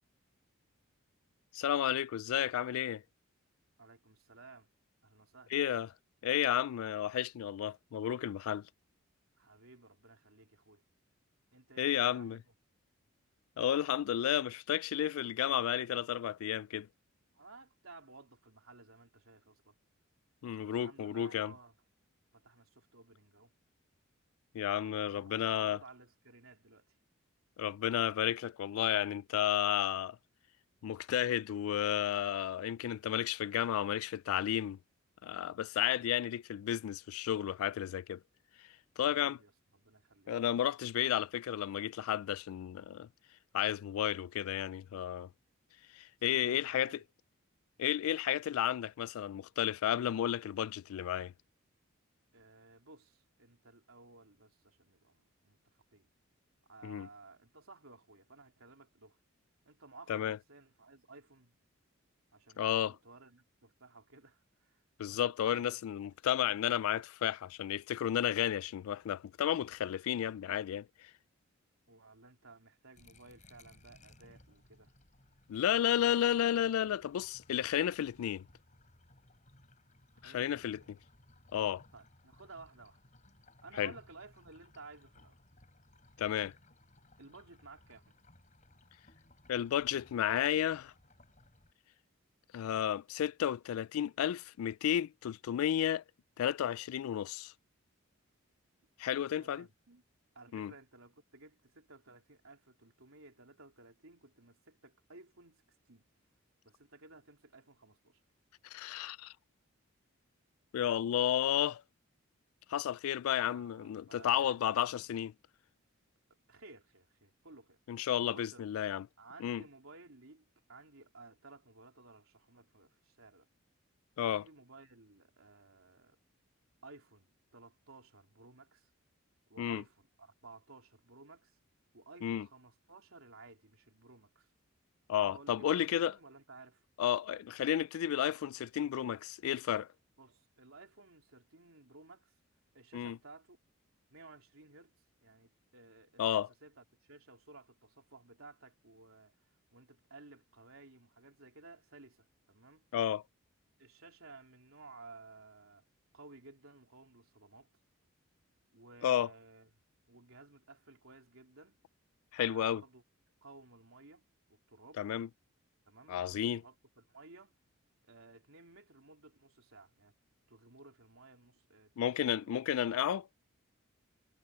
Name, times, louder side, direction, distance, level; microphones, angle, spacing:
voice 1, 1.5-3.0 5.5-5.9 6.2-8.7 11.8-12.4 13.6-16.9 20.4-21.5 24.5-25.8 27.6-30.2 30.8-34.8 35.2-38.2 39.0-39.4 40.3-43.1 43.5-45.3 45.9-47.0 47.8-51.3 56.8-57.1 60.1-60.4 62.6-62.9 65.0-71.1 75.5-78.4 80.2-81.0 81.5-81.8 83.8-83.9 86.2-86.5 89.5-90.9 92.5-96.0 96.4-97.5 99.0-99.7 100.5-100.7 108.7-109.3 110.7-111.8 112.7-115.3 117.9-119.1 119.4-119.6 124.2-124.4 129.6-129.8 132.2-132.5 135.1-136.1 137.0-139.9 142.9-143.2 146.2-146.5 152.9-153.2 159.0-159.3 162.3-162.8 165.0-165.3 166.1-166.6 172.0-173.3, left 10 dB, 85° left, 0.3 m, -32 dB
voice 2, 3.8-4.7 5.0-5.5 9.4-10.8 11.5-12.4 17.3-19.7 20.8-21.7 22.3-23.5 24.8-26.9 39.0-40.3 46.3-47.0 52.3-55.6 55.9-56.1 56.7-59.2 59.7-61.6 62.3-64.8 65.1-65.8 66.3-67.0 71.9-74.9 80.1-80.9 81.9-83.0 83.6-85.4 87.2-88.1 99.4-100.0 100.4-105.6 105.9-106.0 106.7-108.2 113.4-115.0 116.5-117.8 118.3-118.6 119.2-123.5 124.2-126.2 126.8-128.9 129.5-131.6 131.9-134.5 135.2-136.8 140.2-142.3 142.7-143.6 144.1-144.9 145.2-149.3 149.7-152.8 153.8-155.8 156.1-157.7 158.7-159.7 160.1-161.8 162.4-163.0 163.4-165.0 165.9-167.5 168.0-170.1 170.5-172.7 173.1-173.2, right 3 dB, 80° right, 3.6 m, -56 dB
sound 1, 72.9-91.7, left 2 dB, 35° left, 4.4 m, -62 dB
head